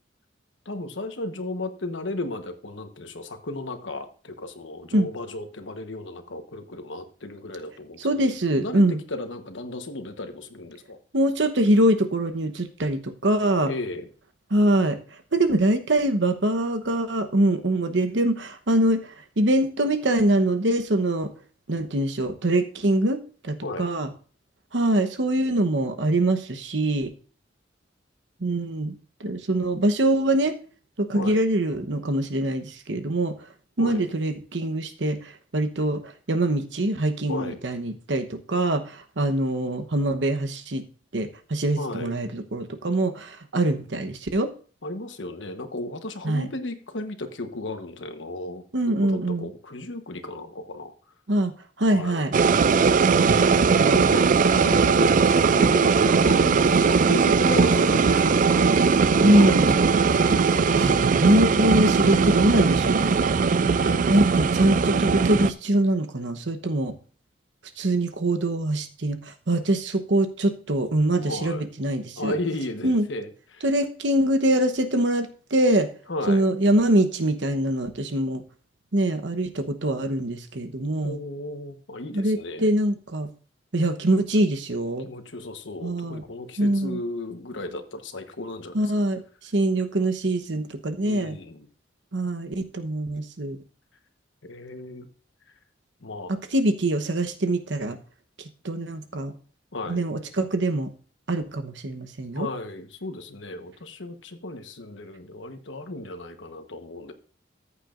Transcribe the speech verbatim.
多分最初は乗馬って慣れるまではこうなんていうんでしょう、柵の中っていうかその乗馬場って呼ばれるような中をくるくる回ってるぐらいだと思うんですそうけでど、す。慣うれてきん。たらなんかだんだん外出たりもするんですか？もうちょっと広いところに移ったりとか、ええはい。まあ、でも大体馬場が、うん、主で、でも、あの、イベントみたいなので、その、なんて言うんでしょう、トレッキングだとはい。か、はい、そういうのもありますし、うん、でその場所はね、限らはい。れるのかもしれないですけれども、今まはい。でトレッキングして、割と山道、ハイキングみはい。たいに行ったりとか、あの、浜辺走って、走らせてもらはい。えるところとかもあるみたいですよ。ありますよね。なんか私浜はい。辺で一回見た記憶があるんだよな。うんうどこだったか、ん九十九里かなんかうん。あ、はかな。はい。いはい。うん。本当にそれってどうなんでしょうね。なんかちゃんと届け出必要なのかな、それとも普通に行動を走っている。あ私そこちょっと、うんまだ調べてないではい。あ、す。いえいえ、うん。全然。トレッキングでやらせてもらって、そはい。の山道みたいなの私もね、歩いたことはあるんですけれども、おー、あ、いいであれってすね。なんか、いや、気持ちいいですよ。気持ちよさそう。特にはこの季い。う節ん。ぐらいだったら最高なんじゃないですか。はい。新緑のシーズンとかうね。ん。はい。いいと思います。えー、まアクティビティを探してみたら、きっとなんか、あ、はい。ね、お近くでもあるかもしれませんよ。はい、そうですね。私は千葉に住んでるんで、割とあるんじゃないかなと思うんで、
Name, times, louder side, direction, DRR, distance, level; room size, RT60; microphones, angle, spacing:
voice 1, 0.6-8.8 9.1-11.0 13.6-14.1 23.6-23.9 31.1-31.4 33.8-34.0 37.3-37.6 41.8-42.1 44.8-50.9 51.8-52.2 53.4-54.3 54.5-58.8 59.1-60.0 60.5-61.1 63.6-64.1 71.2-71.7 72.2-73.7 76.1-76.5 81.0-82.7 85.1-88.9 91.0-91.7 94.4-95.1 96.0-96.3 99.7-100.0 102.3-107.1, left 2 dB, 80° left, 7 dB, 1.2 m, -35 dB
voice 2, 8.0-9.0 11.1-13.7 14.5-15.0 15.3-21.3 21.7-24.1 24.7-27.1 28.4-28.9 29.2-30.6 31.0-33.4 33.8-40.8 41.1-44.5 46.2-46.5 48.7-49.5 51.3-52.3 53.0-53.4 53.7-54.0 59.2-59.7 60.7-63.3 64.1-66.9 67.8-69.2 69.5-72.3 72.8-73.1 73.6-75.9 76.3-78.4 78.9-81.2 82.1-83.3 83.7-85.1 85.8-86.2 86.6-87.0 88.7-89.2 89.5-91.4 92.1-93.6 96.3-98.0 98.6-99.3 99.9-100.9 101.3-102.5, right 1 dB, 70° right, 8 dB, 1.0 m, -23 dB
sound 1, 52.3-65.5, right 5 dB, 45° right, 0.4 m, -19 dB
14.0 x 8.3 x 2.6 m, 0.40 s
head